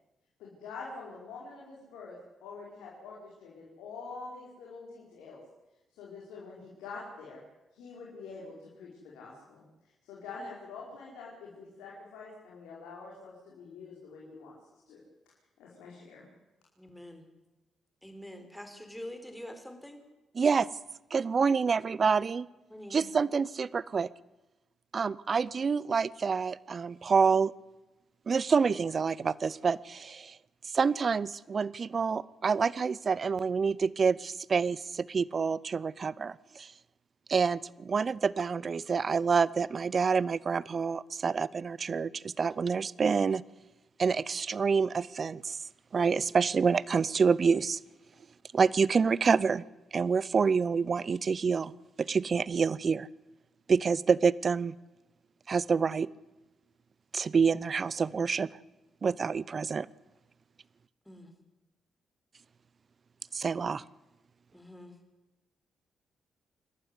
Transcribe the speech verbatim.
But God, from the moment of his birth, already had orchestrated all these little details so that so when he got there, he would be able to preach the gospel. So God has it all planned out if we sacrifice and we allow ourselves to be used the way he wants us to. That's my share. Amen. Amen. Pastor Julie, did you have something? Yes. Good morning, everybody. Morning. Just something super quick. Um, I do like that um, Paul, I mean, there's so many things I like about this, but sometimes when people, I like how you said, Emily, we need to give space to people to recover. And one of the boundaries that I love that my dad and my grandpa set up in our church is that when there's been an extreme offense, right, especially when it comes to abuse, like you can recover and we're for you and we want you to heal, but you can't heal here because the victim has the right to be in their house of worship without you present. Mm. Selah.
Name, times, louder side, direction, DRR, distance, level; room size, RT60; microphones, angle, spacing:
voice 1, 0.4-2.1 2.4-5.4 5.9-7.4 7.7-9.6 10.0-15.0 15.6-16.3, left 4 dB, 90° left, -5 dB, 4.9 m, -46 dB
voice 2, 16.8-17.3 18.0-20.0 22.7-23.0 61.0-61.3 64.5-65.0, left 1 dB, 5° left, 6 dB, 4.9 m, -45 dB
voice 3, 20.4-20.7 21.1-22.5 22.9-24.1 24.9-27.5 28.3-30.4 30.7-36.7 37.3-43.4 44.0-45.6 45.9-47.8 48.5-49.6 49.9-51.7 52.0-53.1 53.7-54.7 55.5-56.1 57.1-58.5 59.0-59.9 63.3-63.8, right 5 dB, 50° right, 21 dB, 0.6 m, -27 dB
27.5 x 11.5 x 9.9 m, 1.1 s
supercardioid pair, 60°, 0 cm